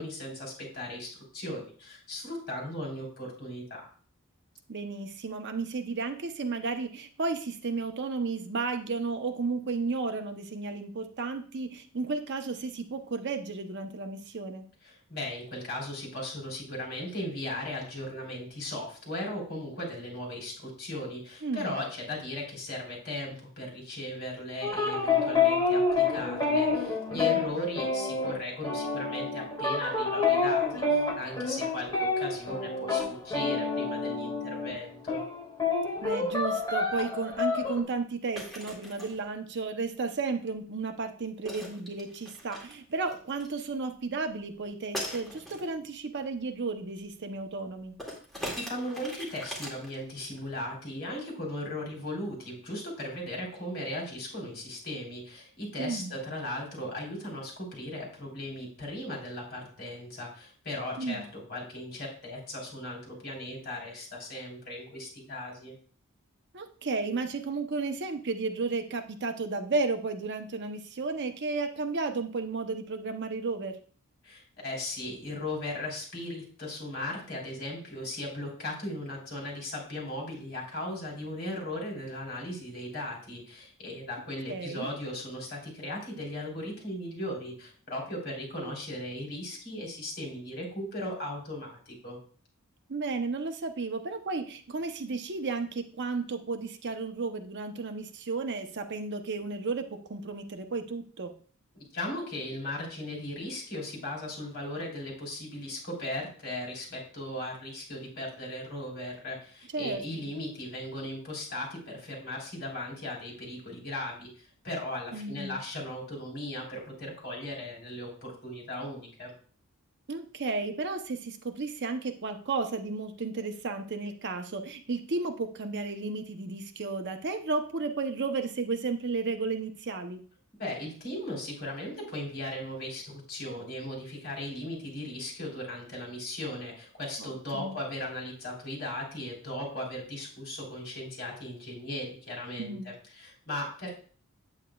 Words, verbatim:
senza aspettare istruzioni, sfruttando ogni opportunità. Benissimo, ma mi sai dire anche se magari poi i sistemi autonomi sbagliano o comunque ignorano dei segnali importanti, in quel caso se si può correggere durante la missione? Beh, in quel caso si possono sicuramente inviare aggiornamenti software o comunque delle nuove istruzioni, Mm. però c'è da dire che serve tempo per riceverle e eventualmente applicarle. Gli errori si correggono sicuramente appena arrivano i dati, anche se qualche occasione può sfuggire prima dell'intervento. Beh, giusto, poi con- anche con tanti test, no, prima del lancio resta sempre un- una parte imprevedibile, ci sta. Però quanto sono affidabili poi i test, giusto per anticipare gli errori dei sistemi autonomi? Si fanno molti test in ambienti simulati, anche con errori voluti, giusto per vedere come reagiscono i sistemi. I Mm, test, tra l'altro, aiutano a scoprire problemi prima della partenza, però mm. certo qualche incertezza su un altro pianeta resta sempre in questi casi. Ok, ma c'è comunque un esempio di errore capitato davvero poi durante una missione che ha cambiato un po' il modo di programmare i rover? Eh sì, il rover Spirit su Marte, ad esempio, si è bloccato in una zona di sabbie mobili a causa di un errore nell'analisi dei dati e da Ok. quell'episodio sono stati creati degli algoritmi migliori proprio per riconoscere i rischi e sistemi di recupero automatico. Bene, non lo sapevo, però poi come si decide anche quanto può rischiare un rover durante una missione, sapendo che un errore può compromettere poi tutto? Diciamo che il margine di rischio si basa sul valore delle possibili scoperte rispetto al rischio di perdere il rover e i Certo. limiti vengono impostati per fermarsi davanti a dei pericoli gravi, però alla fine Mm. lasciano autonomia per poter cogliere delle opportunità uniche. Ok, però se si scoprisse anche qualcosa di molto interessante nel caso, il team può cambiare i limiti di rischio da terra oppure poi il rover segue sempre le regole iniziali? Beh, il team sicuramente può inviare nuove istruzioni e modificare i limiti di rischio durante la missione, questo Ottimo. dopo aver analizzato i dati e dopo aver discusso con scienziati e ingegneri, Mm. chiaramente. Ma per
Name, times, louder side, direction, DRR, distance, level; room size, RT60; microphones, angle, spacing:
voice 1, 0.0-3.9 14.8-35.2 48.5-65.8 74.2-92.2 101.9-119.3 130.6-144.0, left 1 dB, 50° left, -2 dB, 4.1 m, -37 dB
voice 2, 4.7-14.6 21.4-21.8 27.1-27.4 36.0-47.9 55.8-56.1 61.0-61.2 66.5-73.8 84.5-84.9 88.6-88.7 92.9-101.3 109.7-110.3 115.1-115.6 120.1-130.2 137.2-137.7 142.6-142.9, right 3 dB, 55° right, 7 dB, 0.7 m, -33 dB
sound 1, 24.6-34.8 35.1-37.8, left 4 dB, 20° left, 2.0 m, -28 dB
sound 2, 36.9-37.1 38.4-39.2 41.5-43.5 44.9-45.7 48.0-50.4, equal, ahead, 2.1 m, -40 dB
8.8 x 8.6 x 2.3 m, 0.43 s
head